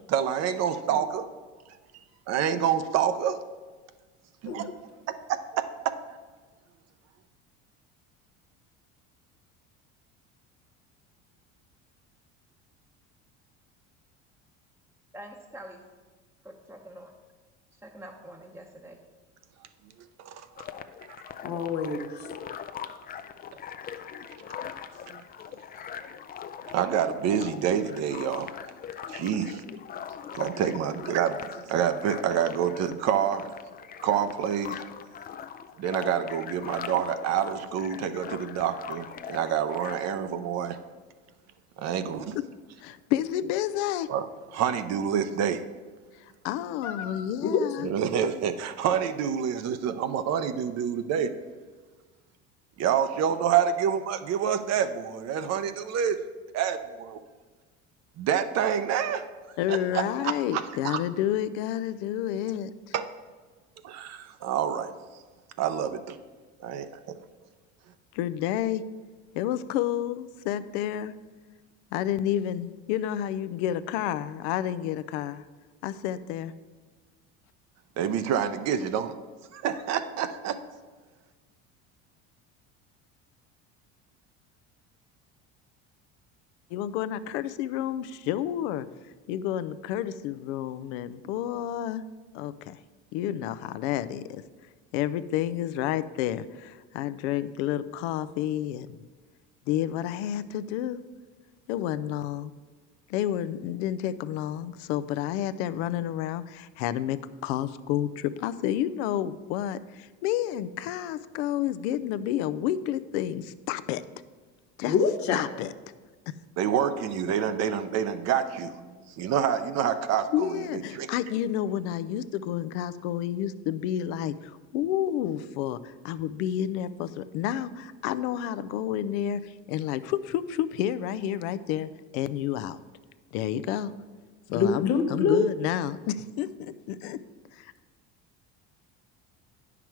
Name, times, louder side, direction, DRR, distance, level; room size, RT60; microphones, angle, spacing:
voice 1, 0.1-1.3 2.3-3.4 4.4-4.7 5.3-5.9 20.2-20.5 26.7-28.5 29.1-29.6 30.3-33.5 34.0-34.8 35.8-40.8 41.8-42.4 44.1-44.3 44.5-45.6 47.8-51.3 52.8-56.2 56.5-57.2 58.2-59.2 59.7-61.0 62.9-63.1 63.8-64.9 65.6-66.2 66.6-67.2 78.0-79.1 79.5-80.6 116.6-121.1, right 8 dB, 50° right, 10 dB, 0.6 m, -27 dB
voice 2, 15.1-15.8 16.4-17.1 17.7-19.1 30.3-30.6, right 1 dB, 5° right, -1 dB, 0.8 m, -46 dB
sound 1, 20.6-40.2, left 8 dB, 30° left, 0.4 m, -41 dB
voice 3, 21.4-22.1 46.8-47.6 114.8-115.4 134.5-135.4, left 5 dB, 60° left, 5 dB, 0.9 m, -26 dB
voice 4, 42.8-44.1 46.4-47.9 59.6-62.7 68.1-68.8 69.3-71.1 71.9-75.4 75.8-76.5 86.7-88.9 89.3-92.0 92.3-92.8 93.1-94.4 94.9-99.0 99.7-101.0 101.7-102.5 103.1-114.0 114.8-115.0 115.3-115.7 120.3-132.8 133.3-133.9 134.5-137.2 137.5-137.7, left 11 dB, 80° left, 14 dB, 0.5 m, -30 dB
9.2 x 6.0 x 4.6 m, 1.4 s
supercardioid pair, 100°, 33 cm